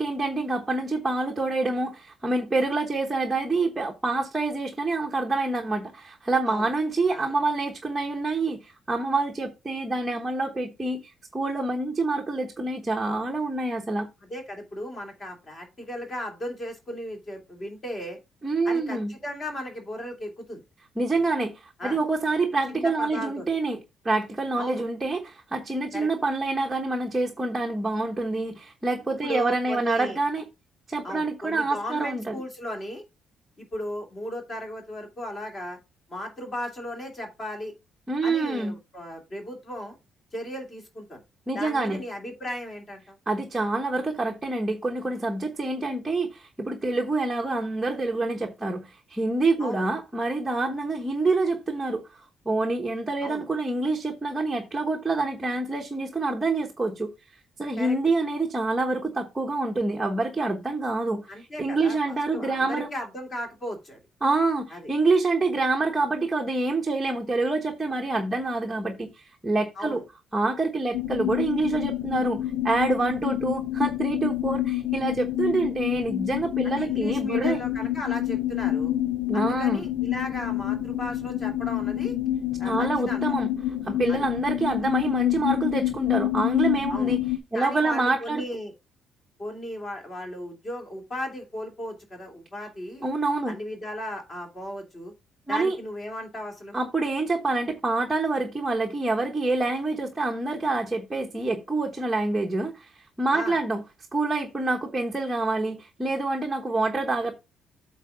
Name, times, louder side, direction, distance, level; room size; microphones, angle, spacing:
voice 1, 0.0-14.1 18.4-19.1 21.0-23.8 24.0-30.4 30.9-32.4 38.1-38.7 41.5-42.0 43.3-57.1 57.6-62.9 64.2-70.0 70.3-77.6 79.3-79.8 82.6-87.2 87.5-88.4 93.0-93.5 95.5-95.8 96.7-102.9 103.2-103.8 104.1-107.3, right 3 dB, 10° right, 1.0 m, -27 dB
voice 2, 14.3-18.2 18.6-20.6 21.1-21.3 21.8-22.0 22.7-23.5 24.6-24.8 25.9-26.1 29.2-30.2 31.0-33.0 33.6-35.8 36.1-37.7 38.2-40.0 40.3-41.2 41.5-43.2 49.6-49.8 53.2-53.5 57.8-58.0 61.3-64.0 64.7-64.9 69.8-70.0 76.6-78.9 79.3-82.1 82.6-83.4 84.1-84.3 86.9-87.2 87.5-88.7 89.4-93.1 93.5-95.1 95.5-96.7 103.3-103.6, equal, 25° left, 2.7 m, -36 dB
sound 1, 70.9-87.4, left 13 dB, 80° left, 1.9 m, -27 dB
8.3 x 4.0 x 4.7 m
cardioid pair, 175°, 0 cm